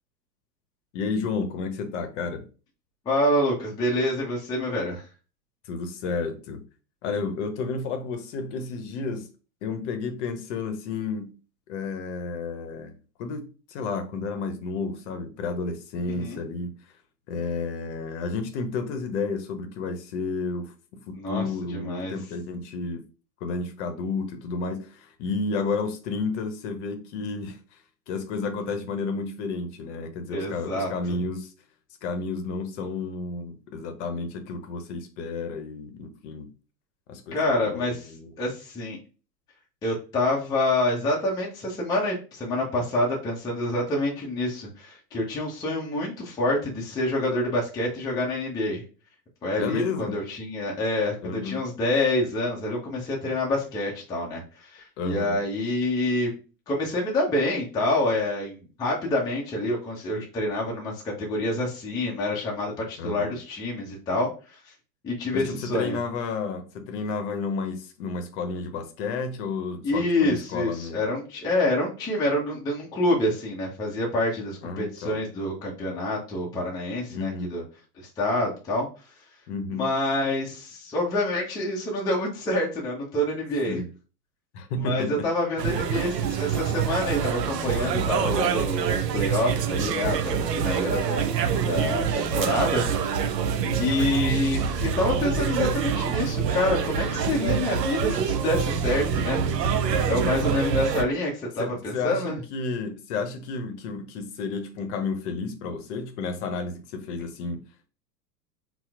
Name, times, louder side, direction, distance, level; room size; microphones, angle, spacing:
voice 1, 0.9-2.5 5.7-6.6 7.0-9.3 9.6-11.3 11.7-16.7 17.3-23.0 23.4-27.8 28.1-31.5 32.0-36.5 37.1-38.3 49.6-50.2 51.2-51.7 55.0-55.4 63.0-63.4 65.3-71.0 74.6-75.2 77.1-77.5 79.5-79.8 83.7-83.8 84.5-85.3 87.8-88.1 91.4-91.6 93.6-93.8 97.1-97.4 100.1-100.4 101.6-107.6, left 4 dB, 45° left, 0.7 m, -31 dB
voice 2, 3.1-5.0 16.1-16.4 21.1-22.1 30.3-31.2 37.3-38.1 38.4-39.0 39.8-48.8 49.4-56.3 56.7-64.7 65.0-66.0 69.8-77.6 78.2-78.9 79.8-83.8 84.8-91.2 91.7-92.8 93.8-102.4, left 1 dB, 10° left, 0.4 m, -27 dB
sound 1, 85.6-101.0, right 7 dB, 80° right, 0.5 m, -26 dB
4.2 x 2.0 x 2.3 m
figure-of-eight pair, 95°, 49 cm